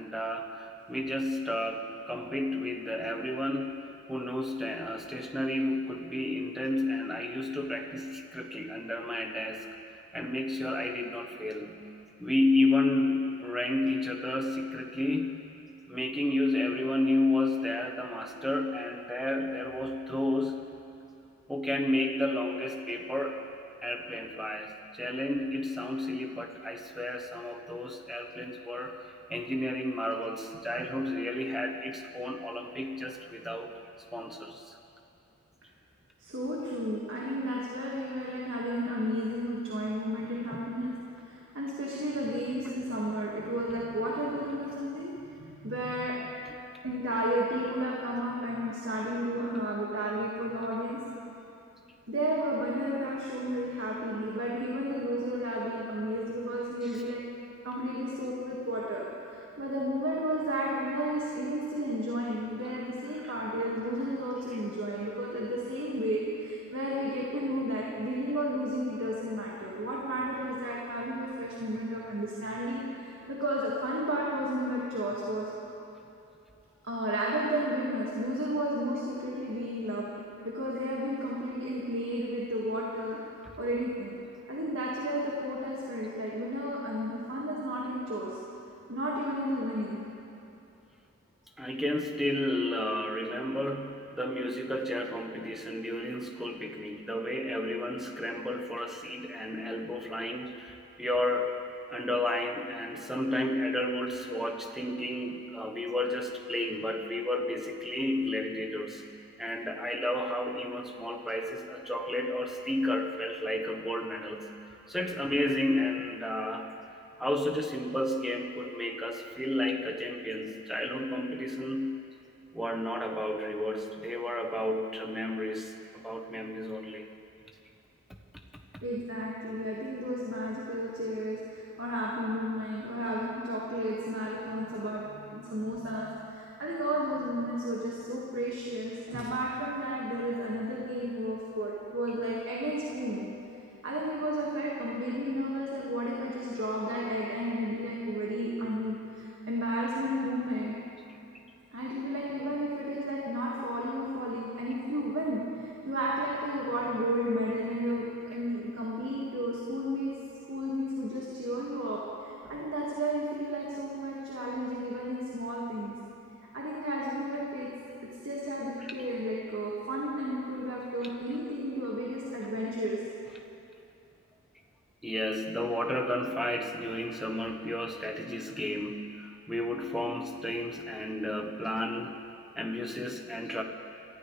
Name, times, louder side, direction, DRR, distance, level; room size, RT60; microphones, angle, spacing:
voice 1, 0.0-9.7 10.1-11.8 12.2-15.4 15.9-20.7 21.5-23.4 23.8-29.0 29.3-33.7 34.1-34.8 40.5-40.6 56.8-57.0 63.2-63.3 91.6-101.6 101.9-109.0 109.4-114.5 114.9-116.7 117.2-122.0 122.5-127.1 162.4-162.5 168.8-168.9 175.0-182.2 182.6-183.6, left 1 dB, ahead, 2 dB, 1.0 m, -32 dB
voice 2, 36.2-40.9 41.2-46.4 46.8-51.0 52.1-57.2 57.6-75.5 76.8-83.2 83.6-84.2 84.5-88.4 88.9-90.0 128.8-143.2 143.8-150.8 151.7-160.1 160.5-166.0 166.5-167.7 168.2-173.0, equal, 65° right, -4 dB, 1.9 m, -33 dB
26.5 x 14.5 x 3.3 m, 2.7 s
head